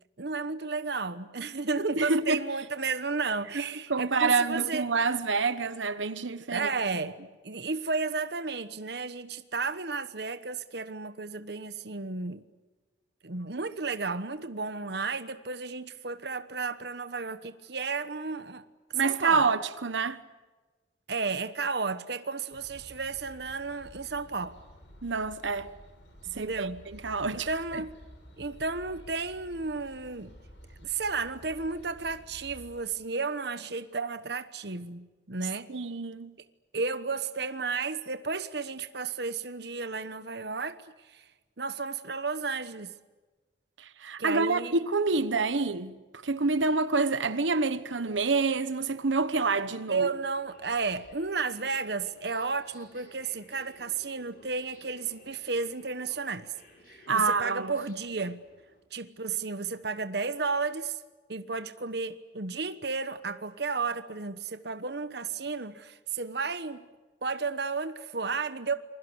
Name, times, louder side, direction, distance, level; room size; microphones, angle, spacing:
voice 1, 0.2-4.9 6.5-12.4 13.2-18.6 19.0-19.4 21.1-24.6 26.3-26.8 27.3-27.9 28.4-30.3 30.8-35.7 36.7-40.8 41.1-41.2 41.6-42.9 44.2-44.8 49.9-56.5 56.9-58.4 58.9-61.0 61.3-66.9 67.2-68.7, right 4 dB, 60° right, 1.1 m, -33 dB
voice 2, 2.0-2.4 3.5-3.6 3.9-6.7 18.9-20.2 25.0-25.7 26.3-27.5 27.7-27.8 35.7-36.3 43.8-45.9 46.2-50.1 57.1-57.7, right 4 dB, 85° right, 1.2 m, -27 dB
sound 1, 22.5-32.8, equal, 80° left, 7.0 m, -52 dB
sound 2, 50.1-58.8, left 1 dB, 50° left, 7.8 m, -57 dB
28.0 x 22.0 x 8.0 m
head